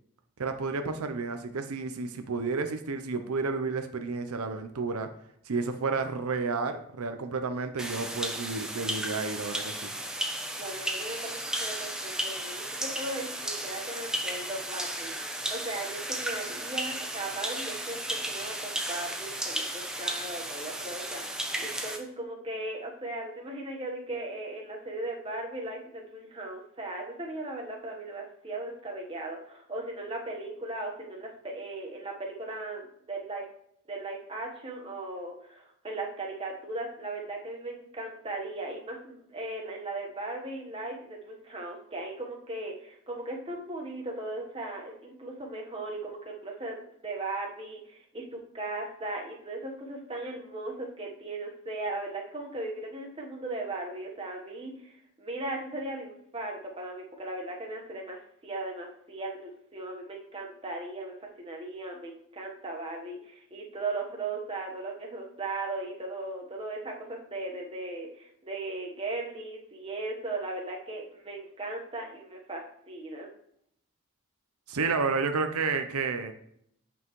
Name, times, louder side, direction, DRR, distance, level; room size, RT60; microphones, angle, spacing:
voice 1, 0.4-5.1 5.5-9.9 74.7-76.3, right 4 dB, 85° right, 7 dB, 0.6 m, -31 dB
sound 1, 7.8-22.0, right 1 dB, 5° right, 0.6 m, -34 dB
voice 2, 10.5-33.4 33.9-46.8 47.0-73.3, right 2 dB, 25° right, 0 dB, 1.1 m, -37 dB
8.2 x 5.5 x 3.1 m, 0.70 s
head